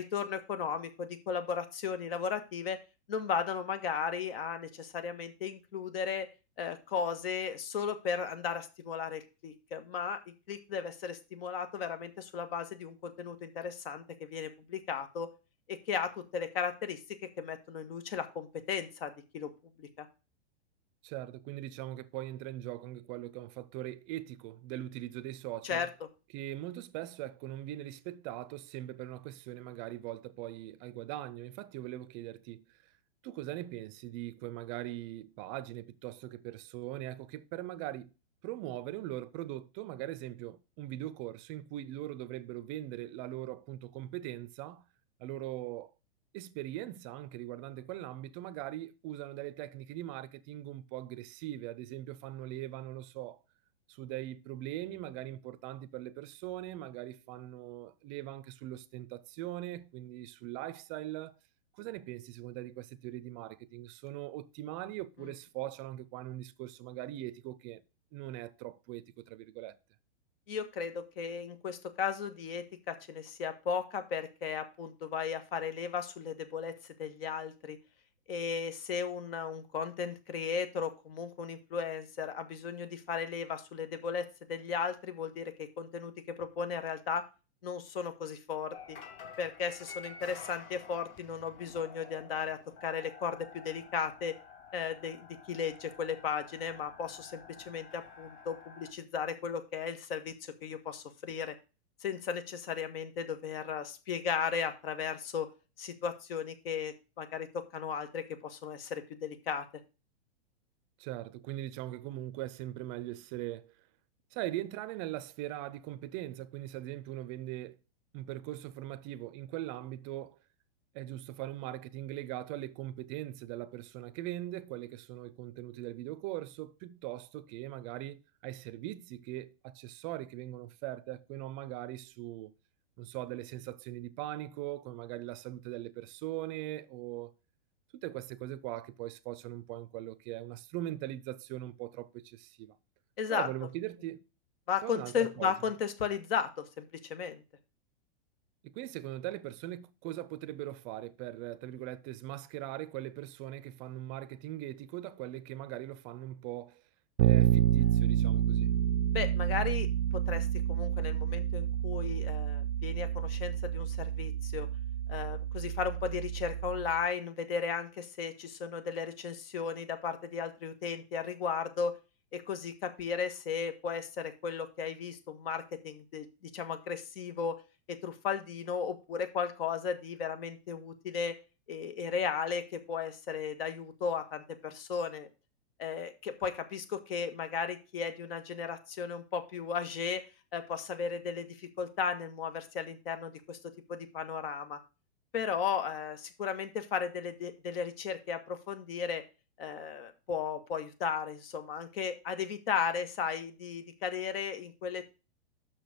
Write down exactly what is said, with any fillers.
ritorno economico di collaborazioni lavorative non vadano magari a necessariamente includere, ehm, cose solo per andare a stimolare il click, ma il click deve essere stimolato veramente sulla base di un contenuto interessante che viene pubblicato e che ha tutte le caratteristiche che mettono in luce la competenza di chi lo pubblica. Certo, quindi diciamo che poi entra in gioco anche quello che è un fattore etico dell'utilizzo dei social, Certo. che molto spesso, ecco, non viene rispettato sempre per una questione magari volta poi al guadagno. Infatti io volevo chiederti, tu cosa ne pensi di quei magari pagine piuttosto che persone, ecco, che per magari promuovere un loro prodotto, magari ad esempio un videocorso in cui loro dovrebbero vendere la loro appunto competenza, la loro esperienza anche riguardante quell'ambito, magari usano delle tecniche di marketing un po' aggressive, ad esempio fanno leva, non lo so, su dei problemi magari importanti per le persone, magari fanno leva anche sull'ostentazione, quindi sul lifestyle. Cosa ne pensi secondo te di queste teorie di marketing? Sono ottimali oppure Mh. sfociano anche qua in un discorso magari etico che non è troppo etico, tra virgolette? Io credo che in questo caso di etica ce ne sia poca perché appunto vai a fare leva sulle debolezze degli altri e se un un content creator o comunque un influencer ha bisogno di fare leva sulle debolezze degli altri, vuol dire che i contenuti che propone in realtà non sono così forti, perché se sono interessanti e forti non ho bisogno di andare a toccare le corde più delicate ehm, de di chi legge quelle pagine, ma posso semplicemente, appunto, pubblicizzare quello che è il servizio che io posso offrire, senza necessariamente dover spiegare attraverso situazioni che magari toccano altre che possono essere più delicate. Certo, quindi diciamo che comunque è sempre meglio essere, sai, rientrare nella sfera di competenza, quindi se ad esempio uno vende un percorso formativo in quell'ambito, è giusto fare un marketing legato alle competenze della persona che vende, quelli che sono i contenuti del videocorso, piuttosto che magari ai servizi che accessori che vengono offerti, ecco, e non magari su, non so, delle sensazioni di panico, come magari la salute delle persone o tutte queste cose qua che poi sfociano un po' in quello che è una strumentalizzazione un po' troppo eccessiva. Allora volevo Esatto, chiederti va poi un'altra conte va cosa. contestualizzato semplicemente. E quindi secondo te le persone co cosa potrebbero fare per, tra virgolette, "smascherare" quelle persone che fanno un marketing etico da quelle che magari lo fanno un po', ehm, fittizio, diciamo così? Beh, magari potresti comunque nel momento in cui, ehm, vieni a conoscenza di un servizio, ehm, così fare un po' di ricerca online, vedere anche se ci sono delle recensioni da parte di altri utenti al riguardo e così capire se può essere quello che hai visto un marketing de diciamo aggressivo e truffaldino, oppure qualcosa di veramente utile e e reale che può essere d'aiuto a tante persone. Ehm, che poi capisco che magari chi è di una generazione un po' più âgée, ehm, possa avere delle difficoltà nel muoversi all'interno di questo tipo di panorama, però, ehm, sicuramente fare delle de delle ricerche e approfondire, ehm, può può aiutare insomma, anche ad evitare, sai, di di cadere in quelle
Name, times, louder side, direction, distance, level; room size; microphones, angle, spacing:
voice 1, 0.0-2.8 3.1-6.3 6.6-10.2 10.5-15.3 15.7-17.0 17.4-19.5 19.8-20.1 25.6-25.9 70.5-77.8 78.3-86.1 86.4-87.2 87.6-89.0 89.4-94.3 94.7-101.5 102.0-105.5 105.8-109.6 143.2-143.5 144.7-146.8 147.1-147.4 159.1-159.9 160.1-164.7 165.1-171.9 172.3-177.6 177.9-181.3 181.7-185.3 185.8-190.2 190.5-193.6 193.9-194.8 195.3-199.2 199.6-205.0, left 6 dB, 65° left, 1.7 m, -35 dB
voice 2, 21.0-25.9 26.3-32.6 33.2-38.1 38.4-44.8 45.2-45.9 46.3-53.4 53.9-61.3 61.8-67.8 68.1-69.8 111.0-113.7 114.3-117.8 118.1-120.4 120.9-132.5 133.0-137.3 137.9-142.8 143.3-144.2 144.8-145.5 148.6-156.8 157.2-158.7, right 15 dB, 30° right, 0.5 m, -41 dB
sound 1, 88.7-98.9, left 6 dB, 40° left, 1.4 m, -51 dB
Bass guitar, 157.2-167.0, right 11 dB, 90° right, 0.5 m, -29 dB
6.1 x 6.0 x 6.6 m
hypercardioid pair, 140°, 32 cm